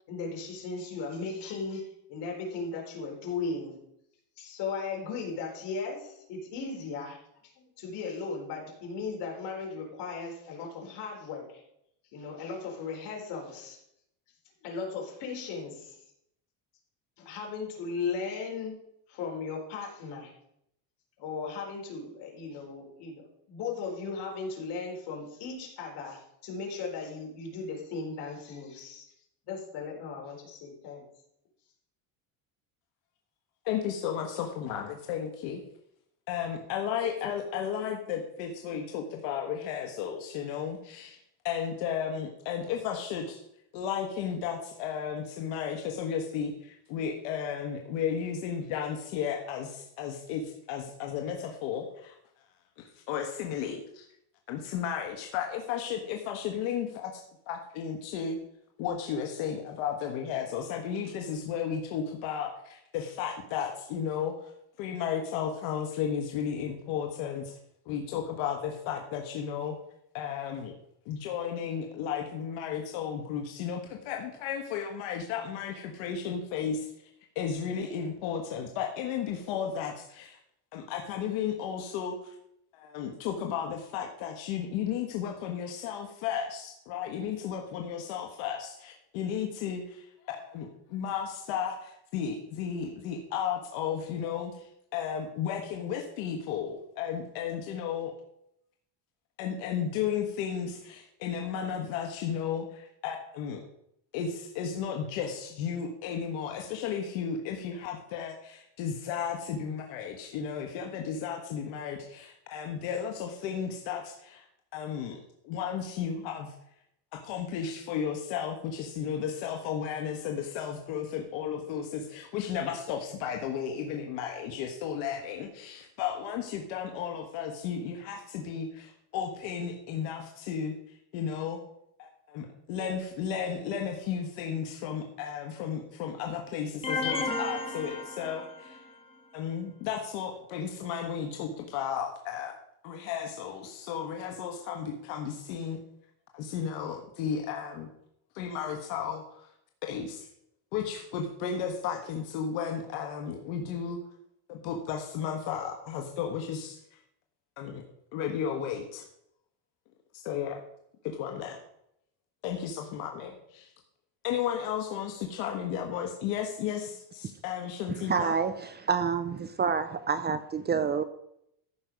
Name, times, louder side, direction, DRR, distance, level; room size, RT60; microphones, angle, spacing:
voice 1, 0.0-3.8 4.4-11.6 12.1-13.8 14.6-16.0 17.2-18.8 19.1-20.3 21.2-29.1 29.5-31.0, left 4 dB, 65° left, 0 dB, 4.3 m, -37 dB
voice 2, 33.7-35.6 36.3-41.2 41.4-43.4 43.7-52.2 52.8-54.1 54.5-58.4 58.8-64.5 64.8-67.6 67.9-69.8 70.1-70.7 71.1-76.9 77.4-80.4 80.7-82.3 82.7-90.1 90.3-98.1 99.4-103.6 104.1-114.5 114.7-116.5 117.1-130.7 131.1-131.6 132.0-138.8 139.3-142.5 142.8-145.8 146.3-147.9 148.3-149.5 149.8-150.3 150.7-154.0 154.5-156.8 157.6-157.8 158.1-159.0 160.1-160.6 161.0-161.6 162.4-163.7 164.2-168.3, left 8 dB, 80° left, 3 dB, 1.6 m, -34 dB
sound 1, 136.8-138.9, left 3 dB, 10° left, 1.2 m, -33 dB
voice 3, 168.1-171.0, right 6 dB, 25° right, 11 dB, 0.5 m, -28 dB
14.5 x 6.1 x 5.2 m, 0.74 s
cardioid pair, 145°, 45 cm